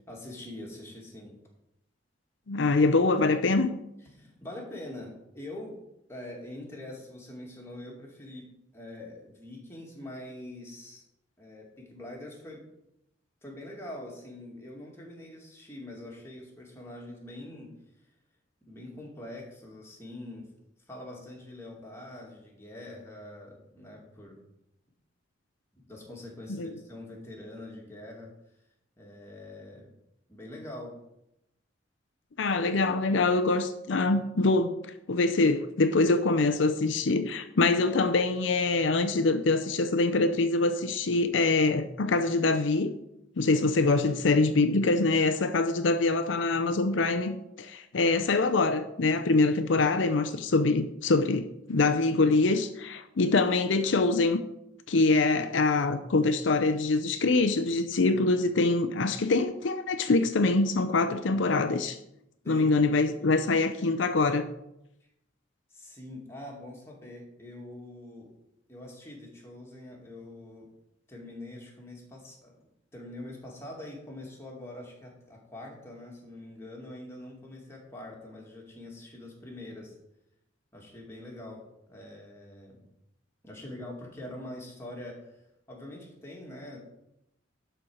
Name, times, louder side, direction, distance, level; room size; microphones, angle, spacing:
voice 1, 0.1-1.3 4.1-5.7 6.1-8.5 8.7-11.0 11.4-12.6 13.4-17.7 18.7-20.4 20.9-24.4 25.7-28.3 29.0-29.9 30.3-30.9 62.4-63.4 65.7-68.3 68.7-70.7 71.1-72.6 72.9-79.9 80.7-81.6 81.9-82.8 83.4-85.3 85.7-86.8, left 1 dB, 15° left, 2.4 m, -44 dB
voice 2, 2.5-3.7 26.5-26.7 32.4-42.9 43.4-54.4 54.9-62.0 62.5-64.5, left 3 dB, 75° left, 0.6 m, -24 dB
11.5 x 4.5 x 6.3 m
head